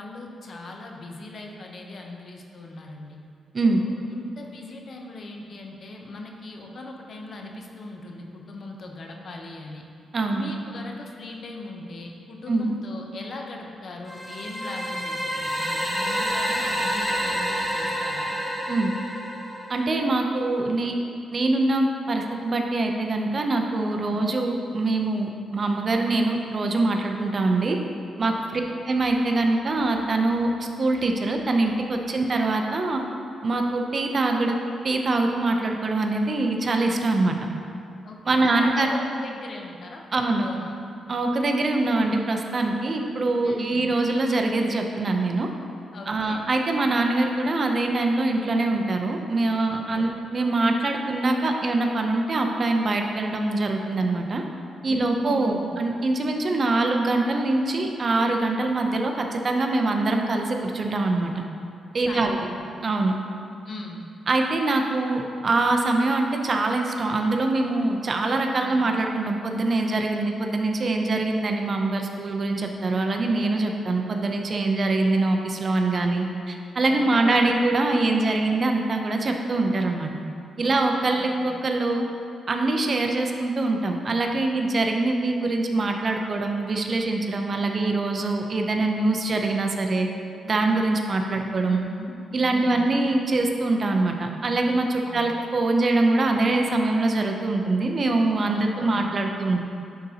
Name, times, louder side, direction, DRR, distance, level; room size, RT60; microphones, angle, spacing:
voice 1, 0.0-3.2 3.6-9.8 10.3-18.3 24.1-24.4 28.3-28.8 38.0-40.8 43.4-43.9 45.9-46.5 49.7-50.2 54.9-55.7 62.0-62.5 63.7-64.0 68.6-68.9 76.8-77.5 80.6-81.6 91.7-92.1 92.5-92.9 95.0-95.3 98.5-99.1, left 2 dB, 50° left, 1 dB, 0.7 m, -39 dB
voice 2, 10.1-10.5 12.5-12.7 18.7-18.9 19.7-20.9 21.3-27.8 28.2-28.6 28.9-33.0 33.4-34.6 34.8-37.4 38.3-38.9 40.1-40.5 41.1-45.5 46.1-54.4 54.8-61.3 61.9-62.5 62.8-63.1 64.3-80.1 80.6-82.0 82.5-90.1 90.5-91.8 92.3-99.6, right 2 dB, 40° right, 3 dB, 0.5 m, -24 dB
sound 1, 14.1-20.0, equal, ahead, 0.8 m, -28 dB
10.0 x 3.9 x 2.8 m, 2.5 s
cardioid pair, 115°, 0 cm